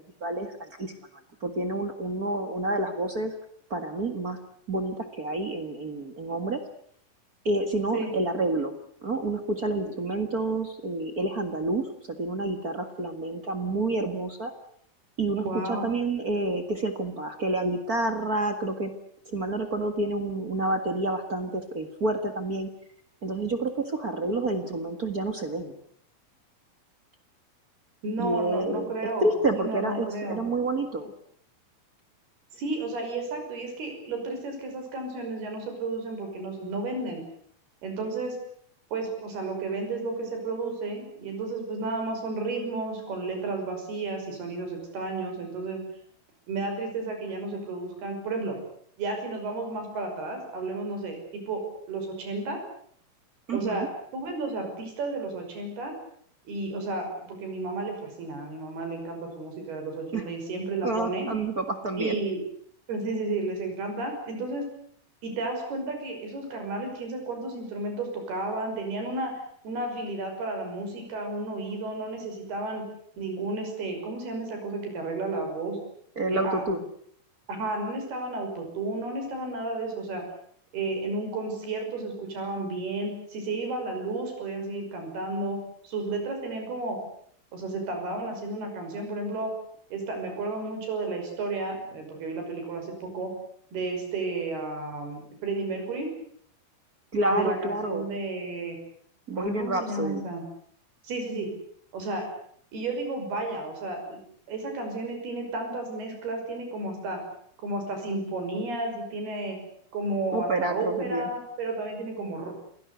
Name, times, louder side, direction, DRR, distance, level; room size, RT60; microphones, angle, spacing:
voice 1, 0.2-0.9 1.4-3.3 3.7-4.4 4.7-6.6 7.4-8.7 9.0-14.5 15.2-18.9 19.2-22.7 23.2-25.7 28.2-31.1 53.5-53.9 60.1-60.3 60.8-62.2 76.1-76.8 97.1-98.1 99.3-100.2 110.3-111.3, right 2 dB, 40° right, 7 dB, 1.3 m, -29 dB
voice 2, 15.4-15.9 28.0-30.4 32.6-37.2 37.8-38.4 38.9-45.8 46.5-48.6 49.0-52.6 53.5-53.9 54.1-55.9 56.5-61.3 62.0-62.4 62.9-64.6 65.2-69.3 69.6-72.8 73.2-75.8 76.3-76.6 77.5-80.2 80.7-85.6 85.8-87.0 87.5-89.5 89.9-93.3 93.7-96.1 97.3-98.8 99.3-100.4 101.0-101.5 101.9-102.3 102.7-104.2 104.5-107.2 107.6-109.6 109.9-112.5, right 2 dB, 85° right, 4 dB, 7.7 m, -32 dB
28.5 x 18.0 x 8.1 m, 0.64 s
omnidirectional pair, 4.4 m